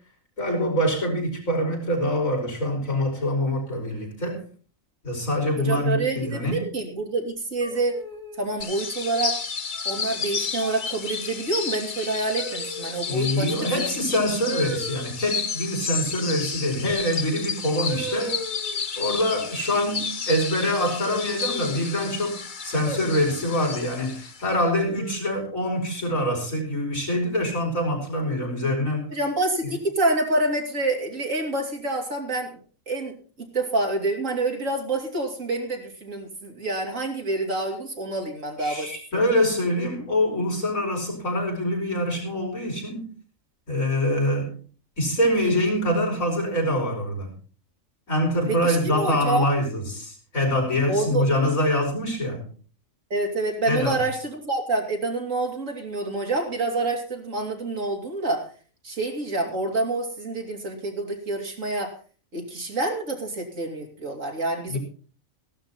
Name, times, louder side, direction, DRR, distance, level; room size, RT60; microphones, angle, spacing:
voice 1, 0.4-4.4 5.0-6.6 13.1-18.4 19.0-29.1 29.6-29.8 38.6-43.1 43.7-44.6 45.0-47.3 48.1-52.5 53.7-54.0 64.7-64.8, left 1 dB, 85° left, 0 dB, 5.6 m, -25 dB
voice 2, 5.6-8.0 8.4-9.4 9.8-13.8 29.1-32.6 32.9-39.2 48.5-49.5 50.9-51.3 53.1-58.5 58.8-61.9 62.3-64.8, right 2 dB, 75° right, 1 dB, 3.3 m, -27 dB
sound 1, 7.6-8.5 9.7-10.1 10.6-10.9 12.4-13.0 14.5-15.1 17.0-17.1 17.9-18.9 20.8-21.9 22.9-23.5 24.7-25.3, right 2 dB, 35° right, 2.0 m, -36 dB
sound 2, 8.6-24.5, left 6 dB, 40° left, 1.0 m, -32 dB
15.5 x 12.0 x 4.2 m, 0.40 s
omnidirectional pair, 1.4 m